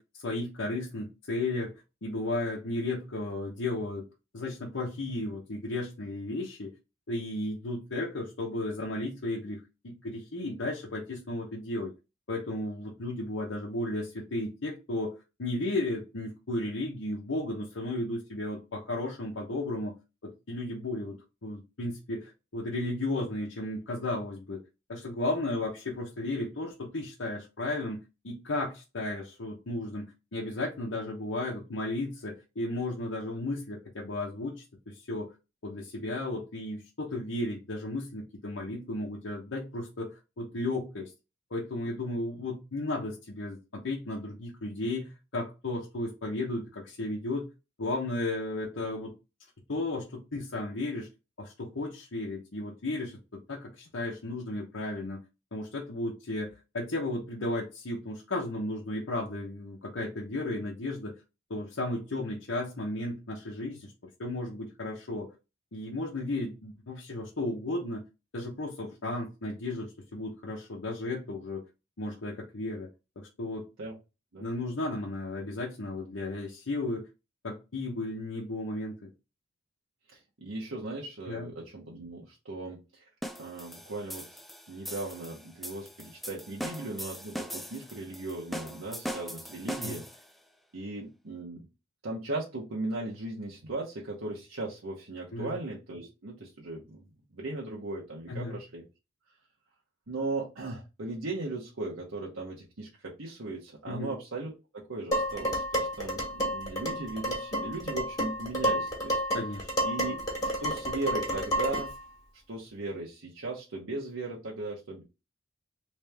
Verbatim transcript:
в своих корыстных целях и, бывает, нередко делают достаточно плохие вот и грешные вещи, и идут в церковь, чтобы замолить свои грех и грехи и дальше пойти снова это делать. Поэтому вот люди, бывают даже более святые те, кто не верит ни в какую религию, в Бога, но всё равно ведут себя вот по-хорошему, по-доброму. Вот эти люди более вот, в принципе, вот религиозные, чем казалось бы. Так что главное вообще просто верить в то, что ты считаешь правильным и как считаешь вот нужным. Не обязательно даже бывает вот молиться, и можно даже в мыслях хотя бы озвучить это всё вот для себя вот и в что-то верить. Даже мысленно какие-то молитвы могут те дать просто вот легкость. Поэтому я думаю, вот не надо с тебе смотреть на других людей, как кто что исповедует, как себя ведет. Главное- это вот то, во что ты сам веришь, во что хочешь верить. И вот веришь это так, как считаешь нужным и правильным. Потому что это будет те хотя бы вот придавать сил, потому что каждому нужна и правда в какая-то вера и надежда, что в самый темный час, момент нашей жизни, что всё может быть хорошо. И можно верить вообще во что угодно, даже просто в шанс, надежду, что всё будет хорошо. Даже это уже можно сказать как вера. Так что вот Да, да. ну нужна нам она обязательно вот для силы, какие бы ни было моменты. И еще знаешь, Да. э, о чём подумал? Что, а, буквально вот недавно довелось перечитать не Библию, но одну такую книжку религиозную, да, связанную с религией. И, м, там часто упоминались жизненные ситуации, которые сейчас вовсе не М. актуальны. То есть, ну, то есть уже время другое, там века Ага. прошли. Но поведение людское, которое там в этих книжках описывается, оно Мгм. абсолютно такое же осталось. То есть там, м, люди ведут себя люди, в общем, поменялись. То есть Конечно. и что с верой тогда, что с верой сейчас, что без веры тогда, что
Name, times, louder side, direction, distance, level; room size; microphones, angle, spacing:
voice 1, 0.0-1.7 2.0-6.7 7.1-11.9 12.3-19.9 20.2-24.6 24.9-28.0 28.2-30.0 30.3-35.3 35.6-41.1 41.5-47.5 47.8-49.1 49.7-51.1 51.4-55.2 55.5-61.1 61.5-63.9 64.2-65.3 65.7-68.0 68.3-71.6 72.0-72.9 73.2-73.7 74.4-77.1 77.4-78.9 81.3-81.5 89.8-90.0 95.3-95.6 98.3-98.6 103.9-104.1 109.3-109.7, left 2 dB, 70° left, 0.9 m, -34 dB
voice 2, 80.1-83.0 83.4-84.3 84.7-90.0 90.7-91.7 92.0-97.0 97.3-98.8 100.1-109.2 109.8-111.9 112.5-115.0, right 2 dB, 85° right, 1.0 m, -37 dB
sound 1, 83.2-90.3, equal, ahead, 0.3 m, -40 dB
Dishes pots and pans, 105.1-112.0, equal, 20° left, 1.3 m, -30 dB
3.3 x 3.1 x 3.4 m
head